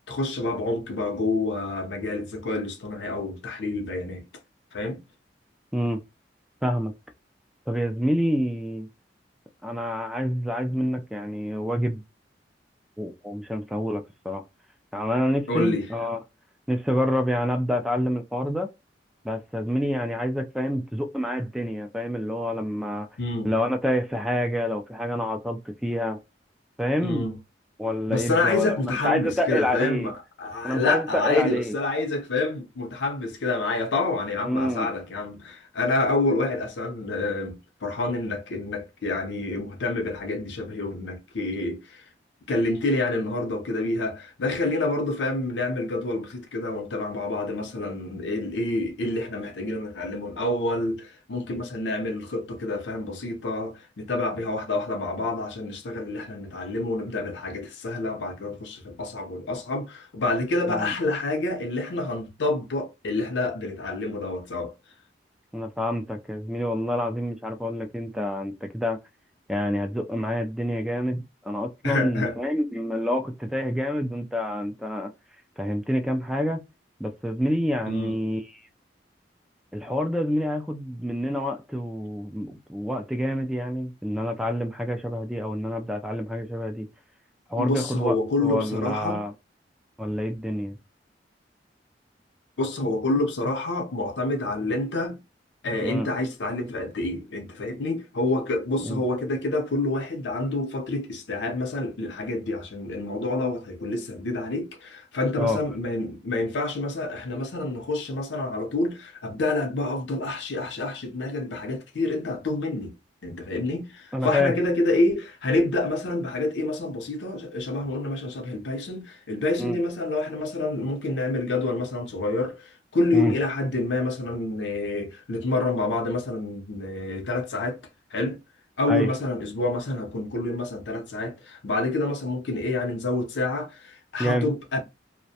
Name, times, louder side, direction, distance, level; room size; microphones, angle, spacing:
voice 1, 0.1-4.3 4.7-5.0 15.5-15.9 23.2-23.5 27.0-27.3 28.1-42.0 42.5-64.7 71.8-72.4 77.9-78.1 87.6-89.2 92.6-95.2 95.6-112.9 113.2-127.8 128.1-128.4 128.8-134.8, left 2 dB, 75° left, 0.6 m, -28 dB
voice 2, 6.6-6.9 7.7-8.9 9.6-12.0 13.0-14.4 14.9-16.2 16.7-18.7 19.2-23.1 23.4-26.2 26.8-27.3 27.8-30.1 30.6-31.8 34.4-34.9 60.7-60.9 65.5-69.0 69.5-75.1 75.6-76.6 77.0-78.4 79.7-86.9 87.5-88.2 88.4-89.3 90.0-90.8 95.8-96.1 98.8-99.0 105.4-105.6 114.1-114.5 119.6-119.8 123.1-123.3 128.9-129.1 134.2-134.5, equal, ahead, 0.3 m, -27 dB
2.4 x 2.1 x 2.6 m
head